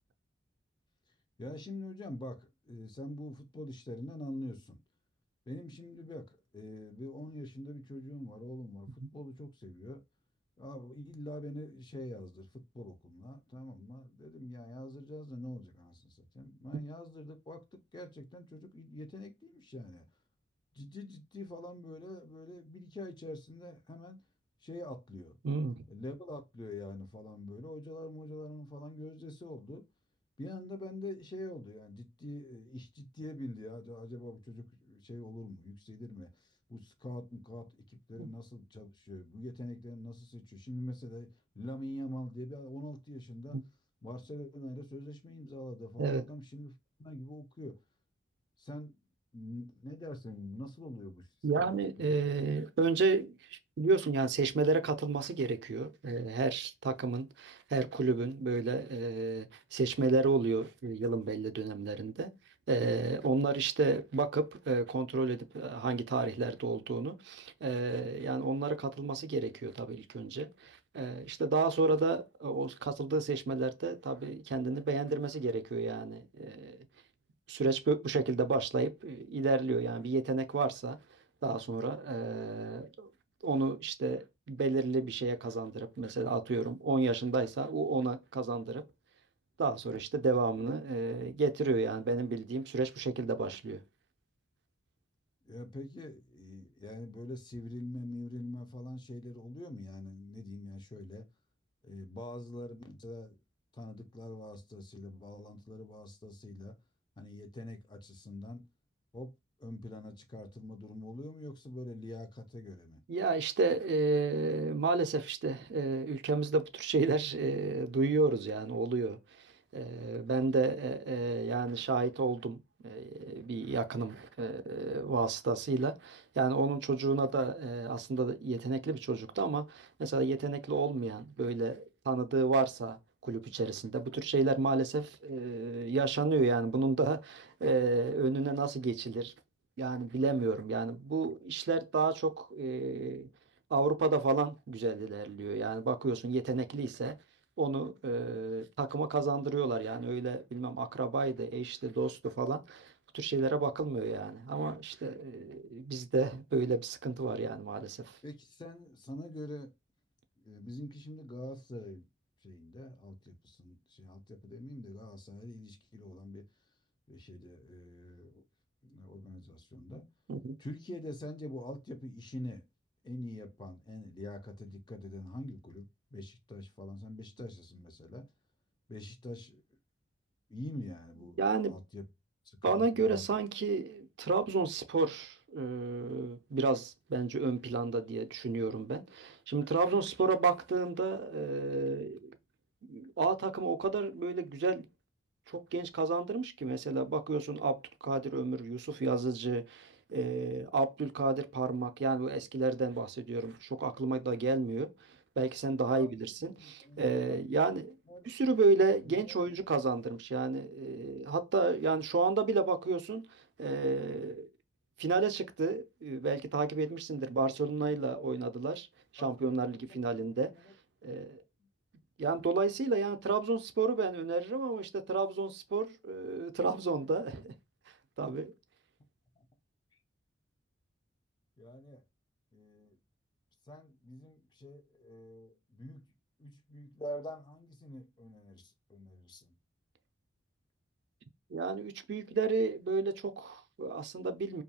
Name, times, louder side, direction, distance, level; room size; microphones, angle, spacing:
voice 1, 1.4-4.8 5.5-10.0 10.6-12.5 12.7-20.1 20.8-24.2 24.6-25.4 25.9-29.8 30.4-36.3 36.7-41.3 41.6-43.6 44.0-46.7 47.0-47.8 48.6-48.9 49.3-51.3 51.6-52.2 95.4-101.2 101.8-103.4 103.7-106.8 107.2-108.6 109.1-109.3 109.6-113.0 158.2-159.7 160.4-162.0 162.4-166.4 167.1-168.4 168.8-170.1 170.6-172.6 173.0-178.3 178.9-179.6 180.5-181.4 181.7-182.0 182.5-183.2 205.9-207.4 208.1-208.3 209.0-209.4 217.8-218.5 219.2-220.7 229.4-229.5 231.6-232.0 232.5-233.0 233.7-236.1 236.4-239.5, left 1 dB, 25° left, 0.3 m, -45 dB
voice 2, 25.4-25.8 38.2-38.3 43.5-43.6 46.0-46.2 51.4-62.3 62.7-76.8 77.5-81.0 81.4-83.1 83.4-88.8 89.6-93.8 113.1-133.0 133.2-139.3 139.8-143.3 143.7-147.1 147.6-158.2 170.3-170.5 181.4-181.7 182.6-192.4 192.9-194.9 195.5-204.9 205.4-208.0 208.2-213.2 213.6-214.5 215.0-218.9 219.1-220.5 221.0-221.4 222.2-227.5 228.2-228.5 241.5-244.6, right 4 dB, 60° right, 0.3 m, -31 dB
2.6 x 2.3 x 2.7 m
head